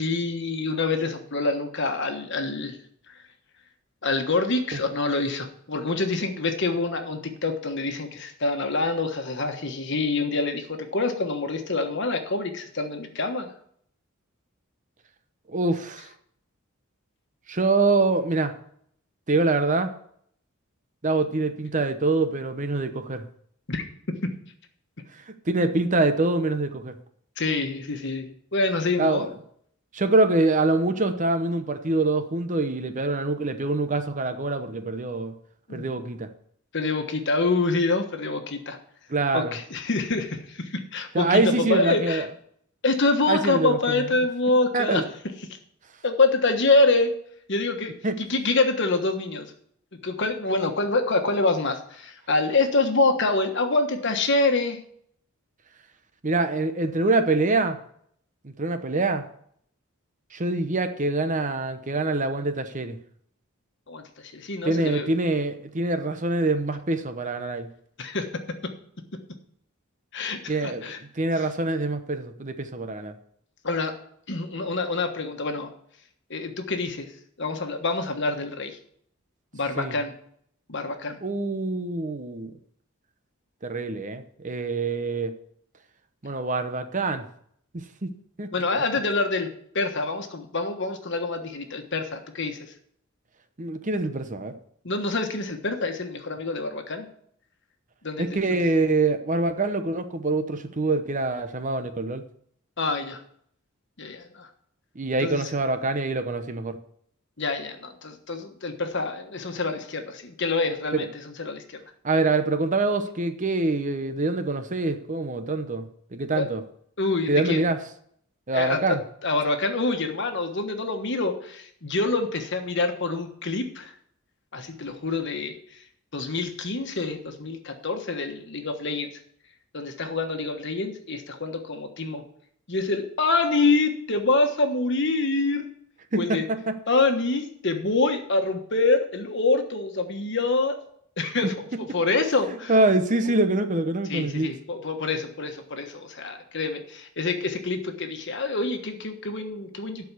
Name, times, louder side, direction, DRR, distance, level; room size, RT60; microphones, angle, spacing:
voice 1, 0.0-2.8 3.1-3.2 4.0-13.5 23.7-23.8 27.4-29.3 35.7-35.8 36.7-38.8 39.3-42.3 42.8-45.0 46.0-47.1 47.5-49.5 50.0-54.8 63.9-65.1 68.0-68.3 70.1-71.0 73.6-73.9 74.3-75.7 76.3-77.1 77.4-78.8 79.5-80.1 80.7-81.2 88.5-89.5 89.7-92.6 94.8-97.1 98.0-98.6 102.8-103.2 104.0-104.5 105.2-105.5 107.4-111.8 116.3-116.4 117.0-117.7 118.5-119.0 119.2-123.9 124.5-125.5 126.1-129.1 129.7-132.2 132.7-135.7 136.1-136.4 136.9-140.8 141.2-142.7 144.1-150.1, left 3 dB, 55° left, 6 dB, 1.3 m, -26 dB
voice 2, 15.5-16.1 17.5-18.5 19.3-19.9 21.0-23.3 25.5-26.9 29.0-29.3 29.9-35.3 35.7-36.3 39.1-39.5 41.1-42.3 43.3-44.1 44.7-45.0 48.0-48.2 56.2-57.8 58.4-59.2 60.3-63.0 64.6-67.7 70.5-73.1 79.8-79.9 81.2-82.5 83.6-85.3 86.2-87.2 87.7-88.1 88.4-88.5 93.6-94.5 98.2-102.2 105.0-106.8 110.9-111.1 112.0-116.6 117.3-117.8 118.5-119.0 136.1-136.7 141.7-141.8 142.7-144.5, right 2 dB, 35° right, 9 dB, 0.8 m, -25 dB
12.0 x 4.8 x 8.3 m, 0.65 s
head